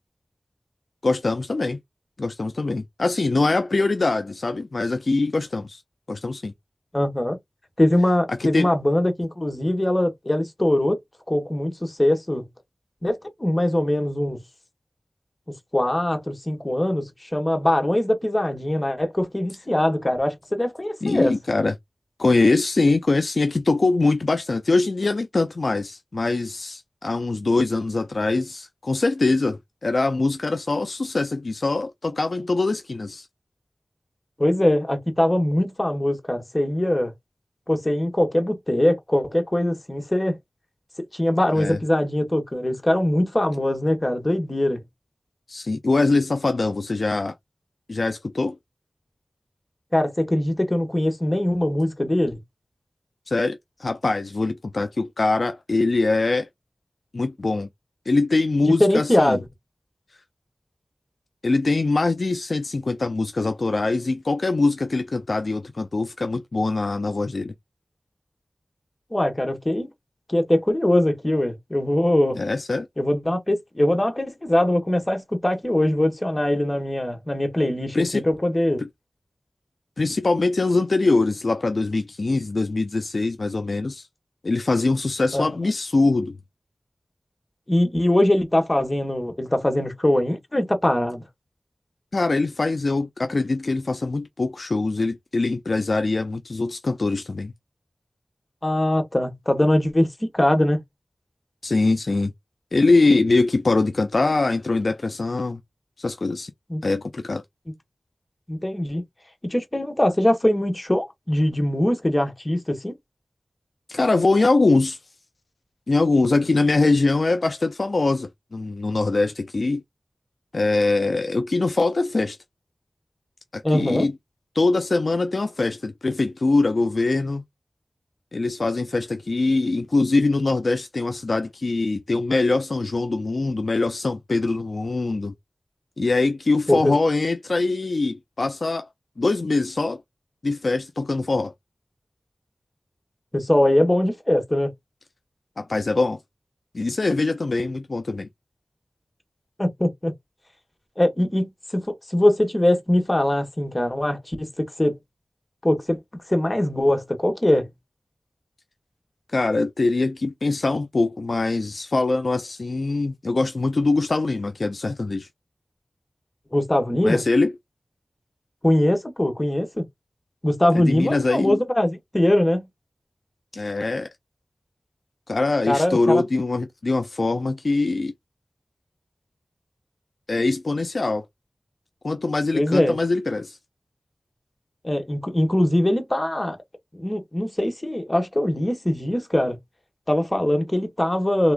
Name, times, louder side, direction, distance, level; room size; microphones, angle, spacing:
voice 1, 1.0-1.8 2.2-5.8 6.1-6.5 8.3-8.7 21.0-21.8 22.2-33.3 41.6-41.8 45.5-47.3 47.9-48.6 53.3-56.5 57.1-57.7 58.1-59.4 61.4-67.5 72.3-72.9 77.9-78.2 78.8-78.9 80.0-84.1 84.4-86.4 92.1-97.5 101.6-102.3 102.7-105.6 106.0-106.5 106.8-107.4 113.9-115.0 115.9-119.8 120.5-122.4 123.5-124.1 124.5-127.4 128.3-135.3 136.0-138.9 139.2-140.0 140.4-141.5 145.6-146.2 146.7-148.3 159.3-165.3 167.0-167.5 170.8-171.6 173.5-174.1 175.3-178.1 180.3-181.3 182.0-183.6, left 3 dB, 70° left, 0.4 m, -23 dB
voice 2, 6.9-7.4 7.8-11.0 11.3-12.5 13.0-14.4 15.7-21.3 34.4-37.1 37.7-40.4 41.1-44.8 49.9-52.4 58.6-59.4 69.1-69.9 70.3-72.4 73.0-78.8 85.3-85.4 87.7-91.2 98.6-100.1 100.3-100.8 106.7-106.8 108.5-109.0 109.5-112.9 123.6-124.1 136.7-136.8 143.3-144.7 149.6-150.1 151.0-154.9 155.6-156.0 156.3-157.7 166.5-167.2 168.6-169.9 170.4-172.7 175.7-176.2 182.5-182.9 184.8-186.6 186.9-189.6 190.1-191.5, left 1 dB, 30° left, 1.3 m, -22 dB
3.5 x 2.9 x 2.3 m
wide cardioid pair, 45°, 0 cm